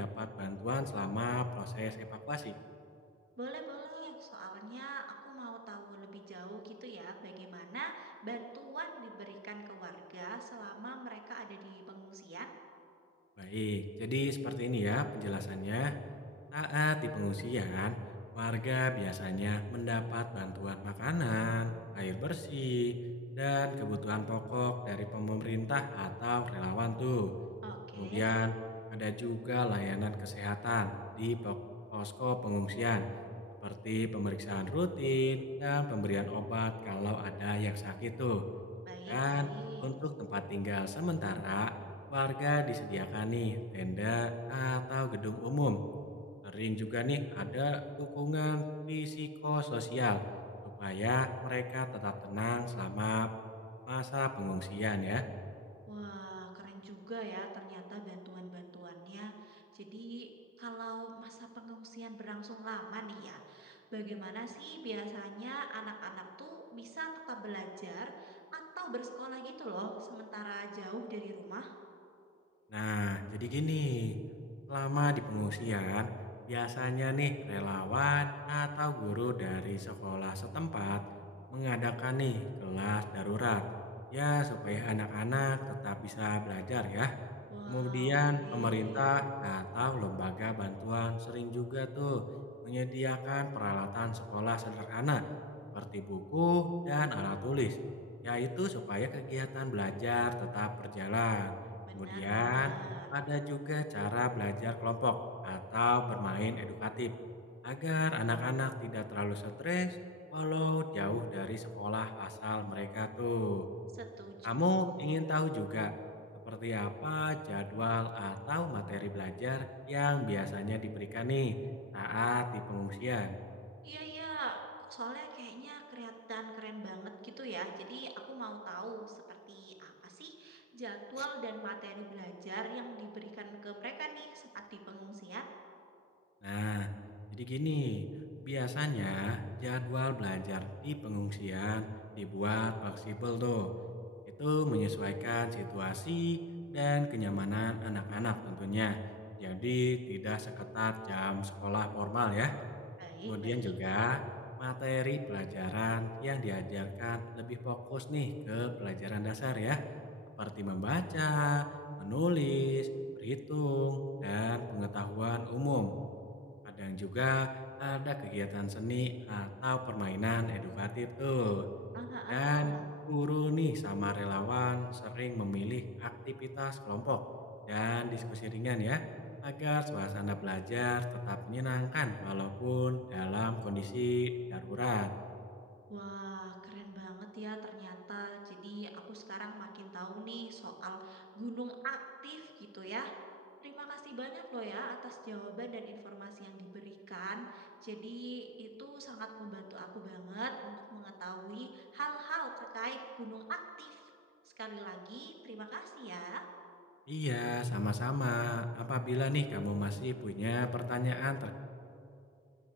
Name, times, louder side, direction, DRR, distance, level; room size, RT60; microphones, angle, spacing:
voice 1, 0.0-2.5 13.4-16.0 16.5-18.0 18.3-23.0 23.4-27.3 27.9-28.6 28.9-31.6 31.9-33.1 33.6-38.5 39.1-39.5 39.8-41.7 42.1-45.8 46.4-50.2 50.8-53.3 53.9-55.2 72.7-74.2 74.7-76.1 76.5-81.0 81.5-83.7 84.1-87.1 87.7-92.3 92.6-95.2 95.7-97.8 98.2-101.5 101.9-102.7 103.1-107.1 107.6-110.0 110.3-113.7 114.4-115.9 116.4-121.6 121.9-123.4 136.4-136.9 137.3-138.1 138.4-141.9 142.1-143.7 144.4-146.4 146.7-149.0 149.4-152.5 153.2-154.2 154.6-159.8 160.4-161.7 162.0-162.9 163.2-165.9 166.6-171.7 172.3-172.7 173.1-177.2 177.7-179.0 179.4-185.1 207.1-211.5, left 2 dB, 75° left, 9 dB, 1.5 m, -34 dB
voice 2, 3.4-12.5 27.6-28.4 38.9-39.9 55.9-60.3 60.6-71.8 87.5-89.1 101.9-103.1 114.0-115.1 123.8-124.6 124.9-135.5 153.0-153.7 171.9-172.9 185.9-193.1 193.6-204.1 204.6-206.5, right 3 dB, 60° right, 3 dB, 2.8 m, -44 dB
26.5 x 23.5 x 7.0 m, 2.6 s
head